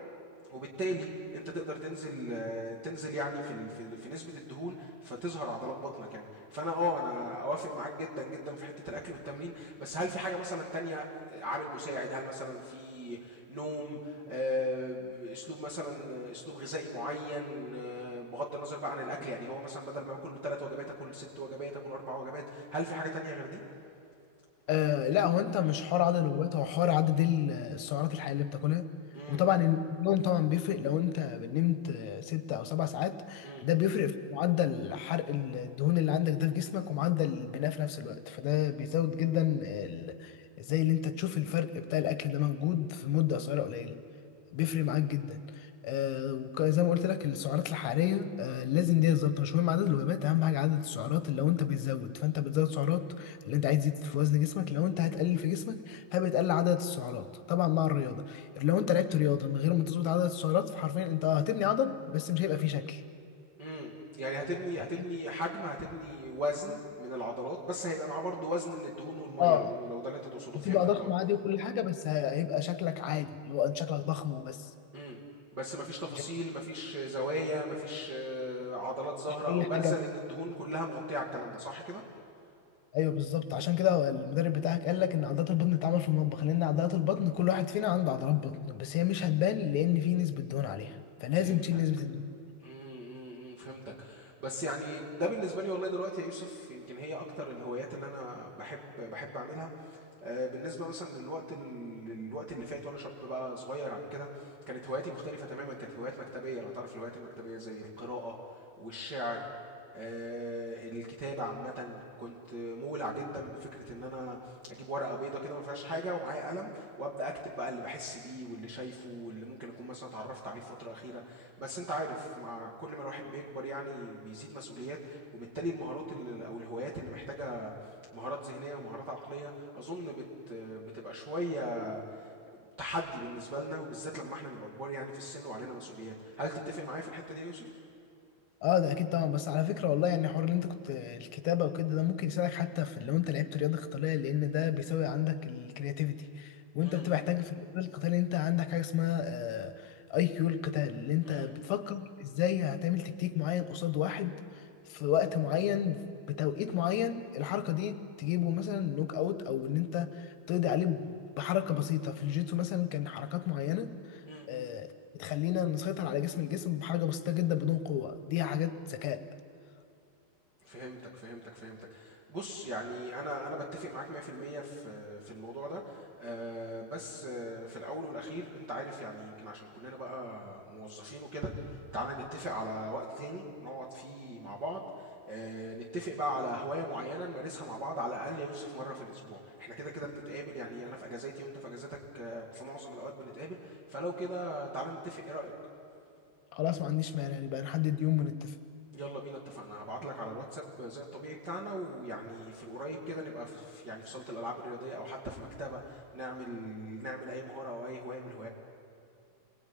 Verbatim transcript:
وبالتالي انت تقدر تنزل تنزل يعني في في نسبه الدهون فتظهر عضلات بطنك يعني. فانا اه انا اوافق معاك جدا جدا في حته الاكل والتمرين، بس هل في حاجه مثلا ثانيه عامل مساعد؟ هل مثلا في نوم، اسلوب مثلا اسلوب غذائي معين بغض النظر بقى عن الاكل؟ يعني هو مثلا بدل ما اكل ثلاث وجبات اكل ست وجبات اكل اربع وجبات، هل في حاجه ثانيه غير دي؟ آه لا، هو انت مش حوار عدد الوجبات، هو حوار عدد السعرات الحقيقيه اللي بتاكلها. وطبعا النوم طبعا بيفرق، لو انت نمت ست او سبع ساعات ده بيفرق في معدل حرق الدهون اللي عندك ده في جسمك ومعدل البناء في نفس الوقت، فده بيزود جدا ازاي اللي انت تشوف الفرق بتاع الاكل ده موجود في مده قصيره قليله، بيفرق معاك جدا. آه زي ما قلت لك السعرات الحراريه آه لازم دي بالظبط، مش مهم عدد الوجبات، اهم حاجه عدد السعرات. اللي لو انت بتزود فانت بتزود سعرات اللي انت عايز تزيد في وزن جسمك، لو انت هتقلل في جسمك فبتقلل عدد السعرات طبعا مع الرياضه. لو انت لعبت رياضه من غير ما تزود عدد السعرات فحرفيا انت هتبني عضل بس مش هيبقى فيه شكل. امم يعني هتبني هتبني حجم، هتبني وزن من العضلات بس هيبقى معاه برضه وزن من الدهون والميه. اه لو ده اللي انت تقصده فيه تبقى ضخم عادي وكل حاجه، بس هيبقى شكلك عادي اللي هو شكلك ضخم وبس. بس مفيش تفاصيل، مفيش زوايا، مفيش عضلات ظاهره او بارزه، لان الدهون كلها مغطيه على الكلام ده، صح كده؟ ايوه بالظبط، عشان كده المدرب بتاعك قال لك ان عضلات البطن تتعمل في المطبخ، لان عضلات البطن كل واحد فينا عنده عضلات بطن بس هي مش هتبان لان في نسبه دهون عليها، فلازم تشيل نسبه الدهون. امم فهمتك. بس يعني ده بالنسبه لي والله دلوقتي يا يوسف يمكن هي اكتر الهوايات اللي انا بحب بحب اعملها. آه بالنسبه مثلا للوقت الوقت اللي فات وانا شاب بقى صغير عن كده كانت هواياتي مختلفه تماما، كانت هوايات مكتبيه. لو تعرف الهوايات المكتبيه زي القراءه والشعر، آه الكتابه عامه، كنت مولع جدا بفكره ان انا اجيب ورقه بيضاء كده ما فيهاش حاجه ومعايا قلم وابدا اكتب بقى اللي بحس بيه واللي شايفه واللي ممكن اكون مثلا اتعرفت عليه الفتره الاخيره. بس انت عارف مع كل ما الواحد بيكبر يعني بيزيد مسؤوليات، وبالتالي المهارات او الهوايات اللي محتاجه مهارات ذهنيه ومهارات عقليه اظن بت بتبقى شويه تحدي بالنسبه لنا، وبالذات لما احنا نبقى كبار يعني في السن وعلينا مسؤوليات. هل تتفق معايا في الحته دي يا يوسف؟ اه ده اكيد طبعا، بس على فكره والله يعني حوار اللي انت كنت الكتابه وكده ده ممكن يساعدك حتى في لو انت لعبت رياضه قتاليه، لان ده بيساوي عندك الكرياتيفيتي، وانت بتبقى محتاج في الرياضه القتاليه انت عندك حاجه اسمها اي كيو القتال، اللي انت بتفكر ازاي هتعمل تكتيك معين قصاد واحد في وقت معين بتوقيت معين، الحركه دي تجيبه مثلا نوك اوت او ان انت تقضي عليه بحركه بسيطه. في الجيتسو مثلا كان حركات معينه آه بتخلينا نسيطر على جسم الجسم بحاجه بسيطه جدا بدون قوه، دي حاجات ذكاء. فهمتك فهمتك فهمتك بص يعني انا انا بتفق معاك مية في المية في في الموضوع ده. آه بس آه في الاول والاخير انت عارف يعني يمكن عشان كلنا بقى موظفين وكده، تعالى نتفق على وقت تاني نقعد فيه مع بعض، آه نتفق بقى على هوايه معينه نمارسها مع بعض على الاقل يا يوسف مره في الاسبوع. احنا كده كده بنتقابل يعني، انا في اجازاتي وانت في اجازاتك في معظم الاوقات بنتقابل، فلو كده تعالى نتفق، ايه رايك؟ خلاص ما عنديش مانع، يبقى نحدد يوم ونتفق. يلا بينا اتفقنا. هبعت لك على الواتساب زي الطبيعي بتاعنا، ويعني في القريب كده نبقى في يعني في صاله الالعاب الرياضيه او حتى في مكتبه نعمل نعمل اي مهاره او اي هوايه من الهوايات.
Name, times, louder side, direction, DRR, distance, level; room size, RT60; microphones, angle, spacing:
voice 1, 0.5-23.6 29.1-29.4 33.4-33.6 63.6-71.1 74.9-75.2 75.5-82.0 91.3-91.8 92.6-109.5 109.9-137.7 146.8-147.1 151.2-151.5 164.2-164.5 170.6-195.5 198.9-208.5, equal, 50° right, -3 dB, 1.2 m, -38 dB
voice 2, 24.7-28.9 29.3-44.0 44.5-63.0 69.4-69.7 70.6-74.7 79.5-80.0 82.9-92.3 138.6-154.4 154.9-156.0 156.3-163.9 164.5-164.9 165.2-169.2 196.5-198.6, left 11 dB, 85° left, 11 dB, 3.7 m, -30 dB
29.0 x 21.0 x 9.7 m, 2.6 s
omnidirectional pair, 5.9 m